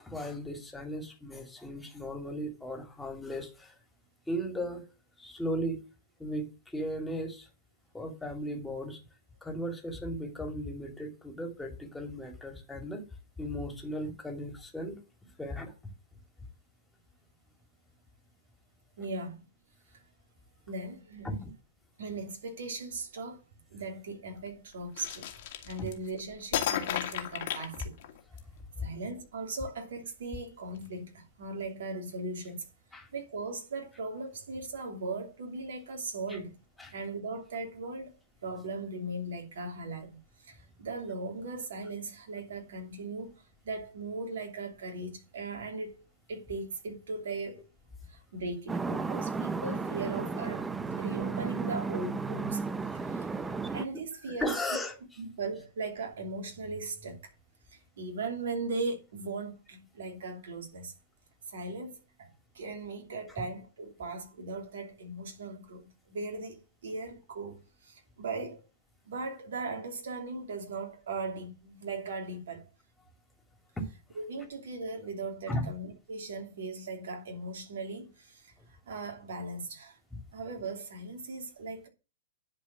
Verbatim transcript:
While this silence may seem normally or harmless, in the slowly weakness for family bonds, conversation become limited to the practical matters and the emotional connection fade. Yeah. Then, when expectations stop, that the effect drops too, and the relationship becomes like a passive. Silence also affects the conflict or like a resolutions because that problems needs a word to be like a solved, and without that word, problem remain like a alive. The longer silence like a continue, that more like a courage, uh, and it, it takes it to the break it. So like a fear of uh, opening the old wounds, and this fear keep people like a emotionally stuck even when they want like a closeness. Silence can make a time to pass without that emotional growth where the year go by, but the understanding does not uh, deep like a deepen. Living together without that communication feels like a emotionally uh, balanced. However, silence is like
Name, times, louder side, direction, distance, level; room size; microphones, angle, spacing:
voice 1, 0.0-3.7 4.3-4.8 5.2-5.8 6.2-7.5 7.9-9.0 9.4-13.0 13.4-15.0 15.4-15.7 21.2-21.5 28.8-28.9 32.9-33.1 36.8-36.9 54.4-54.9 73.8-73.9 75.5-75.7 80.1-80.2, equal, 5° left, 2.4 m, -36 dB
voice 2, 19.0-19.4 19.9-20.0 20.7-21.4 22.0-23.4 23.7-25.3 25.6-28.0 28.8-32.7 33.1-36.6 36.9-38.2 38.4-47.6 48.1-50.7 51.0-52.7 52.9-53.3 53.7-54.5 55.2-57.3 57.7-60.9 61.5-68.7 69.0-72.6 74.1-80.0 80.3-81.9, right 3 dB, 60° right, 3.0 m, -38 dB
sound 1, 25.0-26.1 26.5-28.4, left 10 dB, 50° left, 1.8 m, -33 dB
sound 2, 48.7-53.8, right 4 dB, 10° right, 0.6 m, -34 dB
10.5 x 4.9 x 7.3 m
figure-of-eight pair, 105°, 0 cm